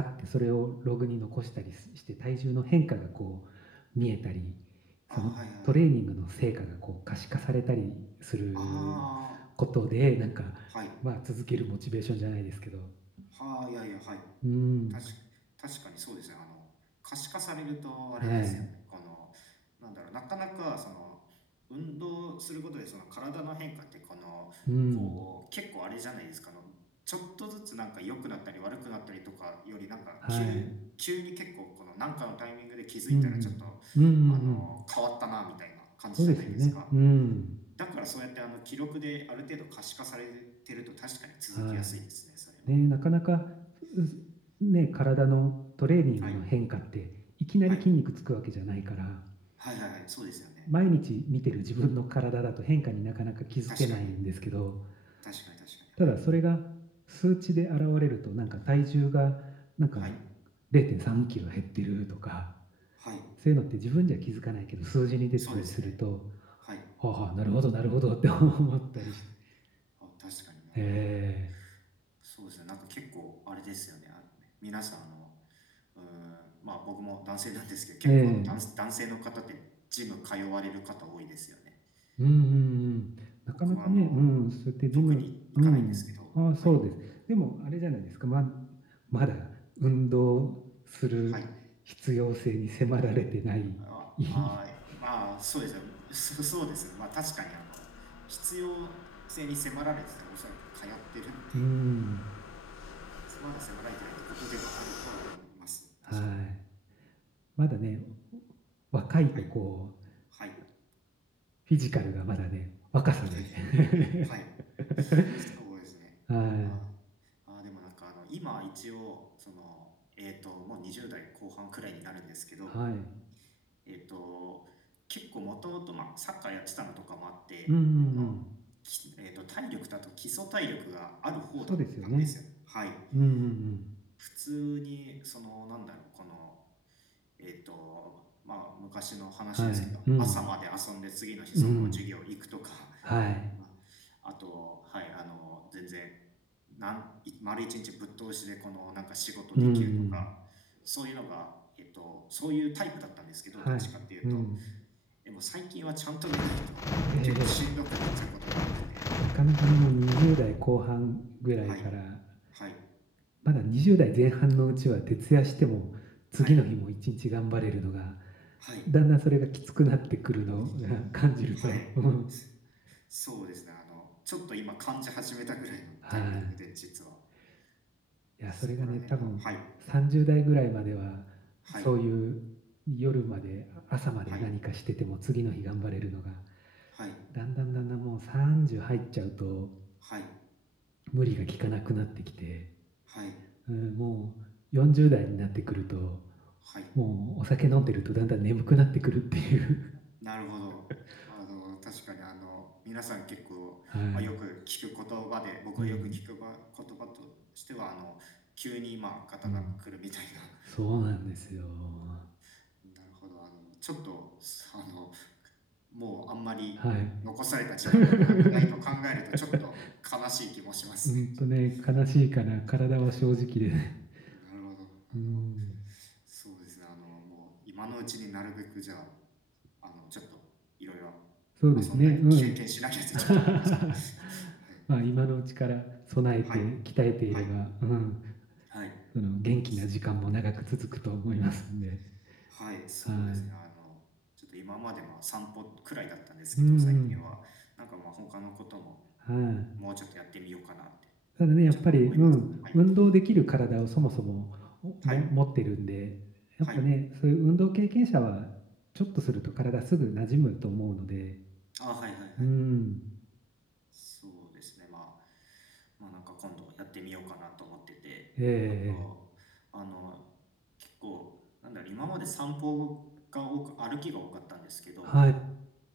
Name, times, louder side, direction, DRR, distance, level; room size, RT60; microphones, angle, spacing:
voice 1, 0.0-4.5 5.2-5.3 5.6-9.0 9.7-10.7 11.0-12.9 13.2-13.3 14.4-15.0 18.2-18.7 24.7-25.2 30.2-30.6 33.1-33.5 33.9-34.7 36.2-37.5 41.5-41.9 42.6-43.4 43.8-44.2 44.6-45.5 45.8-47.1 47.5-49.2 50.7-54.8 56.0-56.6 57.1-59.3 59.8-60.2 60.7-62.5 63.4-65.4 65.8-66.6 67.0-69.2 70.7-71.5 78.0-78.6 82.2-83.3 83.6-85.2 85.6-86.0 86.3-86.9 87.3-88.5 89.1-89.5 89.8-90.6 90.9-91.4 92.0-93.8 94.2-94.5 101.5-102.2 106.0-106.6 107.6-108.4 108.9-109.9 111.7-112.7 112.9-114.3 115.0-115.6 116.3-116.8 122.7-123.1 127.7-128.4 131.7-132.3 133.1-133.8 139.5-140.3 141.5-142.0 143.0-143.5 149.5-150.2 153.5-153.9 154.2-154.6 157.1-157.5 159.2-162.2 163.4-168.5 168.9-169.5 169.8-172.3 176.0-176.4 178.4-179.4 179.9-181.2 181.8-182.4 182.9-186.4 186.6-186.9 187.3-189.7 191.1-192.1 192.4-192.6 193.7-194.3 194.7-196.2 196.9-199.9 201.1-201.4 203.9-204.3 205.8-206.2 209.4-209.7 210.7-212.2 216.8-217.1 217.8-218.7 221.0-224.4 225.1-225.8 231.6-232.5 233.1-234.6 234.9-238.3 239.1-242.0 242.3-242.4 243.1-243.5 246.5-247.2 249.2-249.7 251.4-252.5 252.7-256.1 256.6-258.5 258.9-261.3 262.4-263.0 268.4-269.0 275.0-275.3, right 3 dB, 45° right, 6 dB, 0.5 m, -27 dB
voice 2, 5.1-5.8 8.5-9.5 10.7-10.9 13.3-14.2 14.9-15.1 15.6-16.7 17.0-21.4 21.7-26.8 27.1-30.7 31.0-34.0 34.3-36.9 37.8-42.7 43.9-44.0 46.2-46.4 47.6-47.8 49.6-50.7 53.7-54.1 55.2-56.1 60.0-60.1 63.0-63.3 65.4-65.9 66.6-66.8 69.0-69.3 70.0-71.1 71.5-71.8 72.2-79.6 79.9-82.1 83.5-84.2 84.9-85.3 85.6-86.3 86.6-86.7 91.3-91.5 93.8-98.9 99.3-101.7 103.3-106.4 109.3-109.5 110.3-110.5 113.3-113.5 114.2-114.4 114.8-115.2 115.6-116.1 116.6-116.9 117.5-119.9 120.2-122.8 123.4-123.5 123.9-124.6 125.1-127.7 128.0-128.3 128.8-131.8 132.0-132.4 132.7-133.0 134.2-136.5 137.0-137.1 137.4-138.2 138.4-143.1 143.5-146.1 146.7-151.5 151.8-154.8 155.2-159.1 161.6-161.9 162.5-162.8 166.4-166.6 168.6-168.9 171.5-171.9 172.3-172.4 172.9-177.2 177.5-177.6 178.5-179.6 181.6-181.9 184.3-184.5 186.9-187.2 190.0-190.3 193.1-193.3 196.6-196.9 200.2-200.9 201.3-210.8 212.4-215.3 215.9-216.8 217.2-219.8 220.0-221.3 221.7-221.9 223.0-223.1 224.3-229.1 229.8-230.4 230.8-231.2 231.8-234.8 236.4-236.6 237.3-237.5 238.7-238.9 239.7-239.8 242.0-244.0 244.4-249.0 249.8-250.9 251.7-252.3 252.6-252.7 255.0-255.2 256.6-256.8 261.7-262.5 263.9-268.2 268.9-270.2 270.8-271.3 271.6-272.9 273.3-275.2, right 3 dB, 80° right, 2 dB, 1.9 m, -41 dB
sound 1, 94.7-105.4, left 5 dB, 70° left, 0.5 m, -46 dB
sound 2, 156.2-161.0, left 2 dB, 15° left, 0.3 m, -33 dB
23.0 x 11.5 x 2.4 m, 0.80 s
head